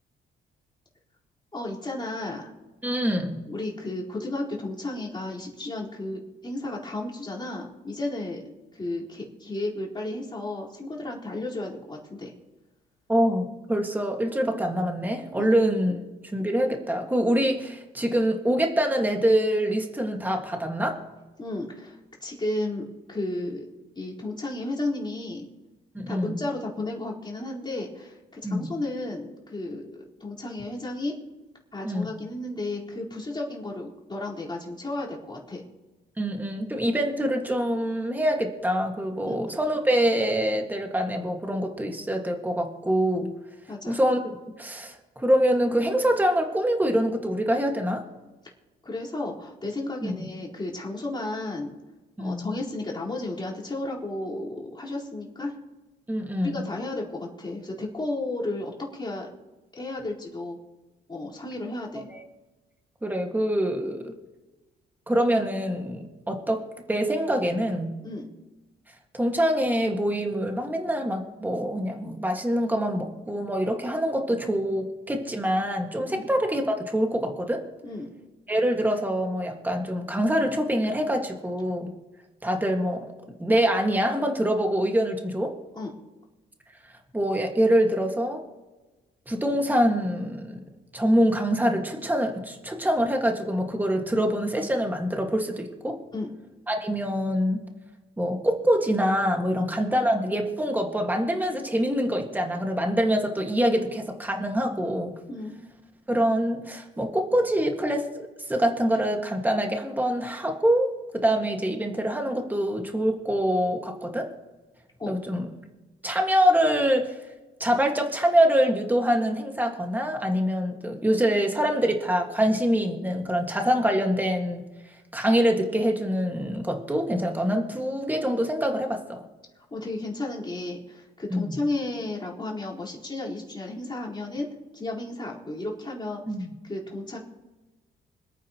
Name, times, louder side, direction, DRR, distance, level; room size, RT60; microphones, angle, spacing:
voice 1, 1.5-2.5 3.5-8.4 8.7-12.3 15.3-15.6 21.4-23.6 24.0-25.5 26.1-29.9 30.2-31.2 31.7-35.6 39.2-39.4 43.7-44.0 48.8-51.7 52.2-55.5 56.4-59.3 59.7-60.6 61.1-62.1 68.0-68.3 76.1-76.3 77.8-78.1 85.7-85.9 96.1-96.3 99.5-99.6 105.3-105.6 115.0-115.2 129.7-134.5 134.7-136.2 136.6-137.2, left 2 dB, 25° left, -5 dB, 4.3 m, -33 dB
voice 2, 2.8-3.4 13.1-16.0 16.3-21.0 25.9-26.3 28.4-28.7 31.8-32.1 36.2-43.3 43.9-44.2 44.6-48.0 50.0-50.1 52.2-52.6 56.1-56.6 62.1-62.2 63.0-64.1 65.1-66.6 66.9-67.9 69.1-77.6 78.5-81.9 82.4-83.1 83.4-85.5 87.1-88.4 89.3-90.6 90.9-96.0 96.7-97.6 98.2-105.1 106.1-108.1 108.4-114.3 115.1-115.5 116.0-117.2 117.6-124.7 125.1-129.2 131.3-131.6 136.3-136.6, equal, 10° right, 3 dB, 1.8 m, -25 dB
26.0 x 9.2 x 3.0 m, 1.1 s
cardioid pair, 90°, 20 cm